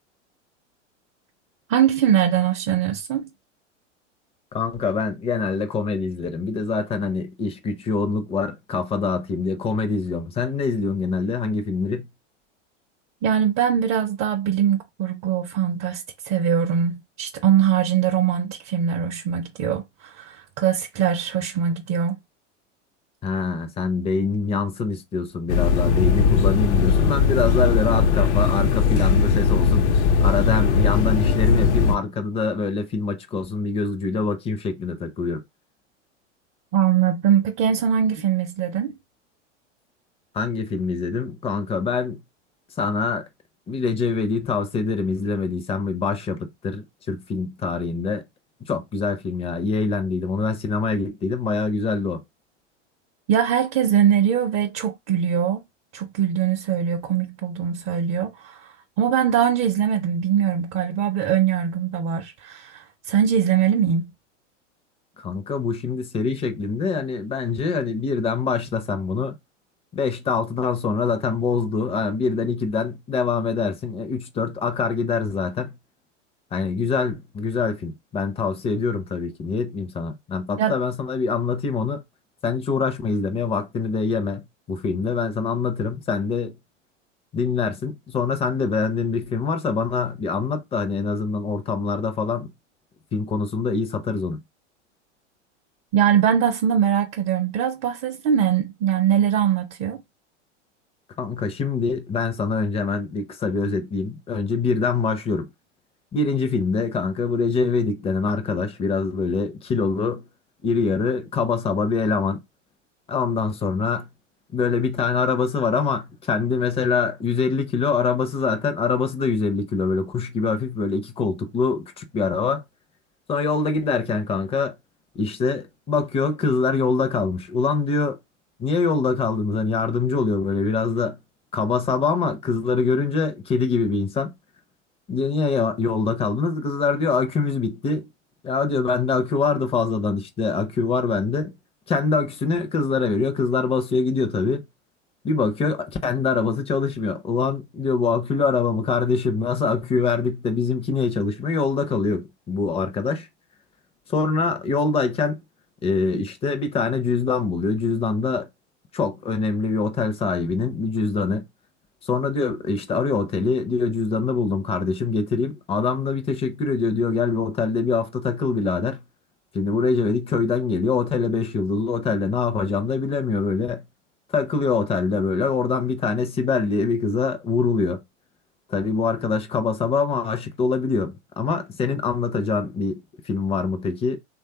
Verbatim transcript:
Hangi filmlerden hoşlanıyorsun? Kanka ben genelde komedi izlerim. Bir de zaten hani iş güç yoğunluk var. Kafa dağıtayım diye komedi izliyorum. Sen ne izliyorsun genelde? Hangi filmleri? Yani ben biraz daha bilim kurgu, fantastik seviyorum. İşte onun haricinde romantik filmler hoşuma gidiyor. Klasikler hoşuma gidiyor. Ha, sen beynin yansın istiyorsun biraz daha. Beyni kullanayım diyorsun. Ben biraz daha böyle rahat kafa, arka planda ses olsun. Arada hem bir yandan işlerimi yapayım. Arkada da böyle film açık olsun. Bir göz ucuyla bakayım şeklinde takılıyorum. Anladım. Peki en son hangi film izledin? Hangi filmi izledim? Kanka ben sana bir Recep İvedik'i tavsiye ederim. İzlemediysen bir başyapıttır Türk film tarihinde. Çok güzel film ya. İyi eğlendiydim. Onu ben sinemaya gittiydim. Bayağı güzeldi o. Ya herkes öneriyor ve çok gülüyor. Çok güldüğünü söylüyor, komik bulduğunu söylüyor. Ama ben daha önce izlemedim. Bilmiyorum, galiba bir ön yargım da var. Sence izlemeli miyim? Kanka bu şimdi seri şeklinde yani bence hani birden başla sen bunu. beşte altıdan sonra zaten bozdu. Ha, birden ikiden devam edersin. E, üç dört akar gider zaten. Yani güzel güzel film. Ben tavsiye ediyorum tabii ki. Niye etmeyeyim sana? Ben, hatta Ya ben sana bir anlatayım onu. Sen hiç uğraşma izlemeye. Vaktini de yeme bu filmde. Ben sana anlatırım. Sen de dinlersin. Sonra sen de beğendiğin bir film varsa bana bir anlat da hani en azından ortamlarda falan film konusunda iyi satarız onu. yani ben de aslında merak ediyorum. Biraz bahsetsene, yani neleri anlatıyor? Kanka şimdi ben sana önce hemen bir kısa bir özetleyeyim. Önce birden başlıyorum. Birinci filmde kanka bu Recep İvedik denen arkadaş biraz böyle kilolu, iri yarı, kaba saba bir eleman. Ondan sonra böyle bir tane arabası var ama kendi mesela yüz elli kilo, arabası zaten arabası da yüz elli kilo, böyle kuş gibi hafif, böyle iki koltuklu küçük bir araba. Sonra yolda giderken kanka işte bakıyor kızlar yolda kalmış. Ulan diyor, niye yolda kaldınız? Hani yardımcı oluyor, böyle biraz da kaba saba ama kızları görünce kedi gibi bir insan. Diyor niye ya- yolda kaldınız? Kızlar diyor akümüz bitti. Ya diyor bende akü vardı fazladan, işte akü var bende. Kendi aküsünü kızlara veriyor. Kızlar basıyor gidiyor tabii. Bir bakıyor kendi arabası çalışmıyor. Ulan diyor bu akülü araba mı kardeşim? Nasıl aküyü verdik de bizimki niye çalışmıyor? Yolda kalıyor bu arkadaş. Sonra yoldayken e, işte bir tane cüzdan buluyor. Cüzdan da çok önemli bir otel sahibinin bir cüzdanı. Sonra diyor işte arıyor oteli. Diyor cüzdanını buldum kardeşim, getireyim. Adam da bir teşekkür ediyor. Diyor gel bir otelde bir hafta takıl birader. Şimdi buraya Cevdet köyden geliyor. Otele, beş yıldızlı otelde ne yapacağını da bilemiyor böyle. Takılıyor otelde böyle. Oradan bir tane Sibel diye bir kıza vuruluyor. Tabii bu arkadaş kaba saba ama aşık da olabiliyor. Ama senin anlatacağın bir film var mı peki?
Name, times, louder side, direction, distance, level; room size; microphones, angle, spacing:
voice 1, 1.7-3.3 13.2-22.2 36.7-39.0 53.3-55.6 55.9-64.1 80.6-80.7 95.9-100.0, right 9 dB, 35° right, 0.5 m, -22 dB
voice 2, 4.5-12.1 23.2-35.4 40.3-42.2 42.8-43.2 43.7-48.2 48.6-52.2 65.2-69.3 69.9-75.8 76.5-82.0 82.4-86.6 87.3-92.5 93.1-94.4 101.2-105.5 106.1-110.2 110.6-112.4 113.1-114.1 114.5-122.6 123.3-124.7 125.2-128.2 128.6-131.2 131.5-134.3 135.1-138.1 138.4-141.5 141.9-144.6 145.2-153.3 154.1-155.4 155.8-158.5 158.9-161.5 162.0-169.0 169.5-173.8 174.3-178.0 178.7-184.2, left 4 dB, 15° left, 0.5 m, -24 dB
sound 1, 25.5-32.0, left 6 dB, 65° left, 0.7 m, -18 dB
3.2 x 2.3 x 2.8 m
hypercardioid pair, 105°, 36 cm